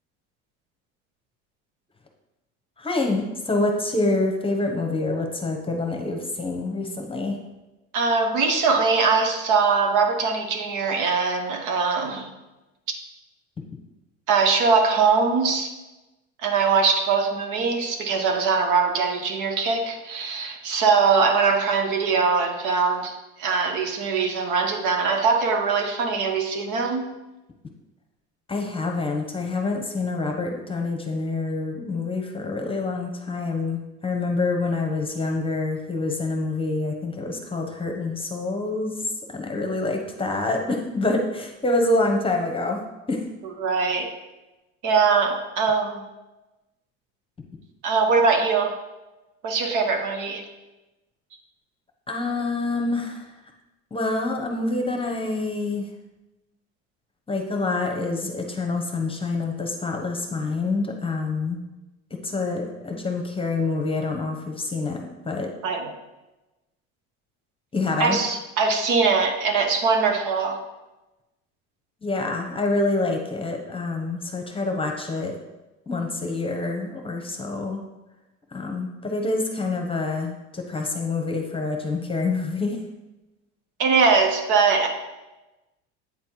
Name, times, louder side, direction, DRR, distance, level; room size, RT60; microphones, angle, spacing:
voice 1, 2.8-7.4 28.5-39.0 39.3-42.8 43.1-43.2 52.1-53.3 53.9-55.9 57.3-61.6 62.2-65.5 67.7-68.2 72.0-75.3 75.9-77.8 78.5-82.8, left 3 dB, 15° left, 3 dB, 1.1 m, -26 dB
voice 2, 7.9-12.3 14.3-15.7 16.4-27.1 43.6-44.1 44.8-46.0 47.8-48.7 49.4-50.4 65.6-65.9 68.0-70.6 83.8-84.9, right 5 dB, 65° right, 4 dB, 1.2 m, -22 dB
8.5 x 3.5 x 4.5 m, 1.0 s
supercardioid pair, 90°, 34 cm